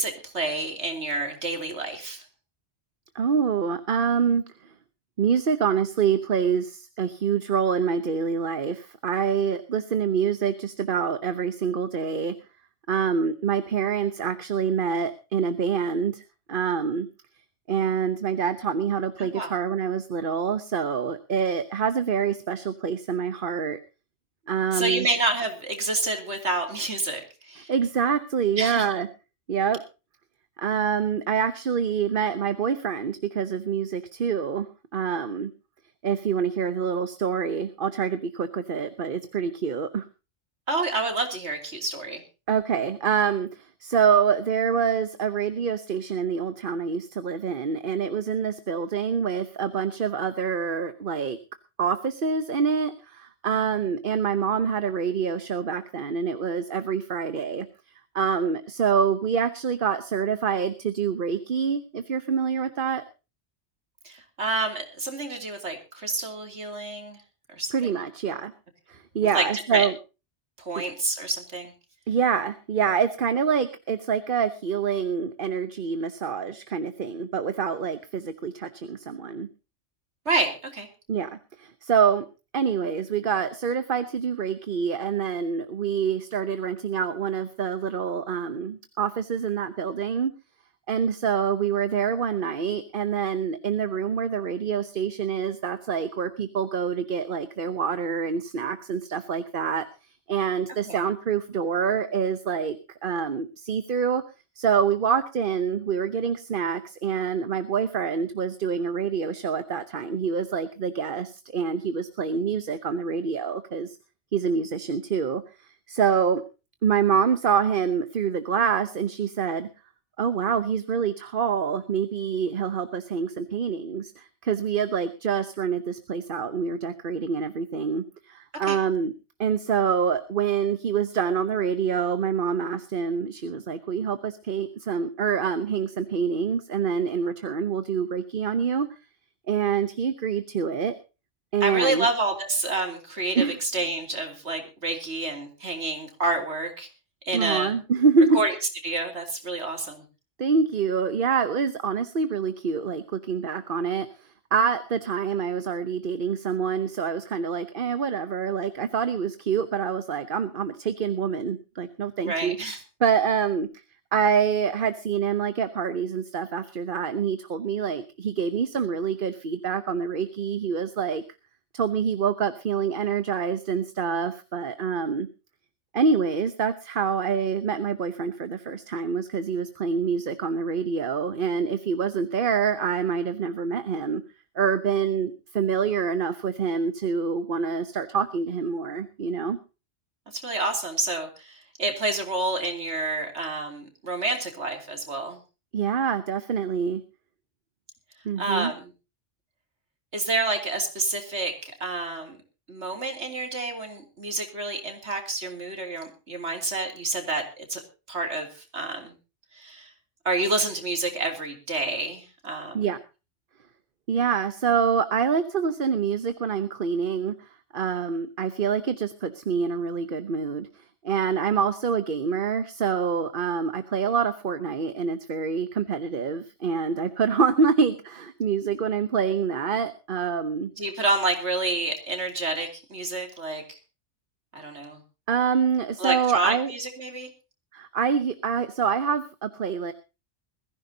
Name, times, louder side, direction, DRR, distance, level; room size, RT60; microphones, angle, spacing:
voice 1, 0.0-2.2 19.2-19.5 24.7-27.7 28.6-28.9 40.7-42.2 64.0-67.2 67.6-67.9 69.3-69.9 70.6-71.7 80.2-80.9 100.9-101.0 128.7-128.8 141.6-146.9 147.3-147.7 148.3-148.5 148.8-150.0 162.2-162.8 190.3-195.4 198.4-198.9 200.1-202.4 202.7-207.8 208.1-209.1 209.5-209.9 210.2-212.9 230.8-233.8 234.5-235.0 236.0-237.3, right 2 dB, 70° right, 4 dB, 3.2 m, -28 dB
voice 2, 3.1-4.7 5.2-12.3 12.9-17.1 17.7-23.8 24.5-25.1 27.7-29.1 29.5-29.8 30.6-35.5 36.0-40.1 42.5-51.4 51.8-57.7 58.1-63.0 67.7-68.5 68.9-69.9 72.1-79.5 81.1-81.3 81.6-82.2 82.5-90.3 90.9-99.9 100.3-102.8 103.0-104.2 104.6-114.0 114.3-116.4 116.8-119.7 120.2-129.1 129.4-138.9 139.5-140.9 141.5-142.1 143.3-143.6 147.3-148.4 150.4-162.6 163.0-163.8 164.1-171.2 171.7-175.3 175.9-184.2 184.5-189.6 195.7-197.0 198.2-198.7 212.7-213.0 214.1-230.7 235.3-236.7 237.7-239.9, right 7 dB, 50° right, 11 dB, 1.1 m, -26 dB
21.0 x 14.5 x 2.8 m, 0.31 s
omnidirectional pair, 1.2 m